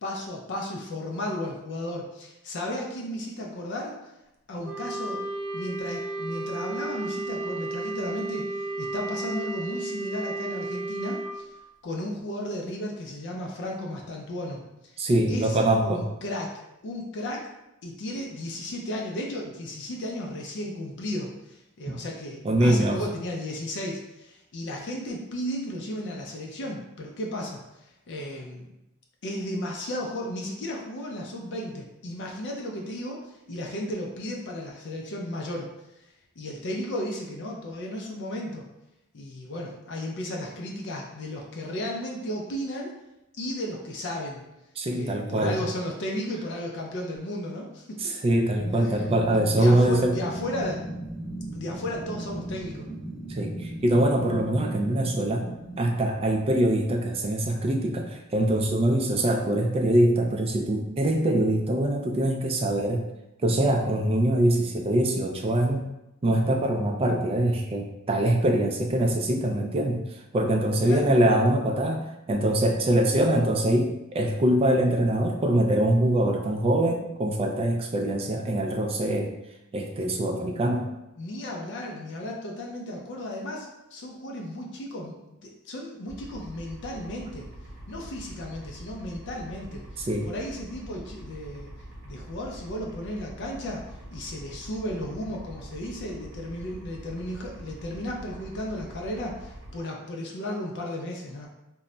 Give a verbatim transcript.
paso a paso y formarlo al jugador. ¿Sabés a quién me hiciste acordar? A un caso, mientras, mientras hablaba, me hiciste acordar, me trajiste a la mente, está pasando algo muy similar acá en Argentina con un jugador de River que se llama Franco Mastantuono. Sí, es lo conozco. Un crack, un crack y tiene diecisiete años, de hecho diecisiete años recién cumplido, eh, o sea que hace poco tenía dieciséis y la gente pide que lo lleven a la selección, pero ¿qué pasa? Eh, es demasiado joven, ni siquiera jugó en la sub veinte, imagínate lo que te digo, y la gente lo pide para la selección mayor y el técnico dice que no, todavía no es su momento. Y bueno, ahí empiezan las críticas de los que realmente opinan y de los que saben. Sí, tal cual. Por algo son los técnicos y por algo el campeón del mundo, ¿no? Sí, tal cual, tal cual. A ver, de, afuera, de, afuera, de afuera todos somos técnicos. Sí, y lo bueno, por lo menos acá en Venezuela, hasta hay periodistas que hacen esas críticas. Entonces uno dice, o sea, tú eres periodista, pero si tú eres periodista, bueno, tú tienes que saber que, o sea, un niño de diecisiete, dieciocho años no está para una partida de tal experiencia que necesitan, ¿me entiendes? Porque entonces viene, le dan una patada, entonces se lesiona, entonces ahí es culpa del entrenador por meter a un jugador tan joven con falta de experiencia en el roce este, sudamericano. Ni hablar, ni hablar, totalmente de acuerdo. Además, son jugadores muy chicos, son muy chicos mentalmente, no físicamente, sino mentalmente. Sí. Por ahí ese tipo de, de, de jugador, si vos lo ponés en la cancha y se le suben los humos, como se dice, le, termi, le, termi, le terminás perjudicando la carrera por apresurarlo un par de meses, ¿no?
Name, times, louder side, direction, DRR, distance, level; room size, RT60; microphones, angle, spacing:
voice 1, 0.0-4.0 4.5-5.3 5.5-11.5 11.8-14.6 15.3-16.5 16.8-17.5 17.8-28.7 29.2-35.7 36.4-38.7 39.1-42.9 43.4-44.4 44.9-48.1 48.7-49.0 49.5-50.8 51.5-52.9 70.8-71.2 81.2-85.2 85.4-87.5 87.9-91.7 92.0-93.8 94.1-101.5, left 1 dB, 55° left, 0 dB, 0.4 m, -34 dB
Wind instrument woodwind instrument, 4.6-11.3, right 2 dB, 10° right, 0.9 m, -33 dB
voice 2, 15.0-16.0 21.9-22.0 22.4-23.0 44.8-45.6 48.0-50.1 53.3-55.5 55.8-63.0 63.4-65.8 66.2-70.0 70.3-79.3 79.7-80.9 90.0-90.3, right 1 dB, 25° right, 2 dB, 0.3 m, -23 dB
sound 1, 48.6-55.9, right 1 dB, 20° left, 0.6 m, -37 dB
sound 2, 86.1-99.8, right 1 dB, 55° right, 0.7 m, -44 dB
2.2 x 2.0 x 3.7 m, 0.92 s
head